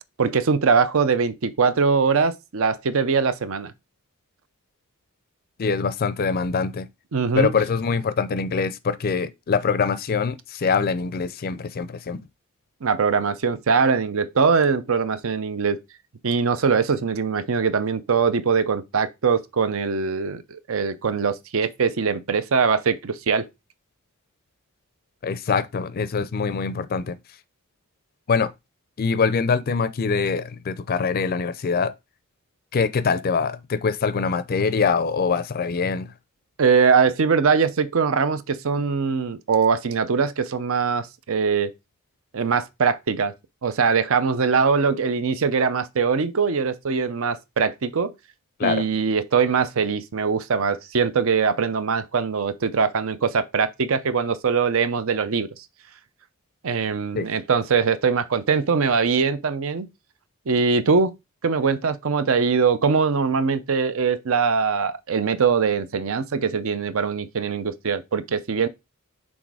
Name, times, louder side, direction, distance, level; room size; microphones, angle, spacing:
voice 1, 0.2-3.7 7.1-7.5 12.8-15.8 16.2-23.5 36.6-41.7 42.3-43.3 43.6-48.1 48.6-55.6 56.6-59.9 60.5-61.1 61.4-68.7, right 5 dB, 65° right, 0.6 m, -22 dB
voice 2, 5.6-6.9 7.3-12.2 25.2-27.2 28.3-28.5 29.0-31.9 32.7-36.1 48.6-48.8 57.1-57.3, left 5 dB, 45° left, 0.4 m, -24 dB
6.2 x 3.7 x 4.7 m
head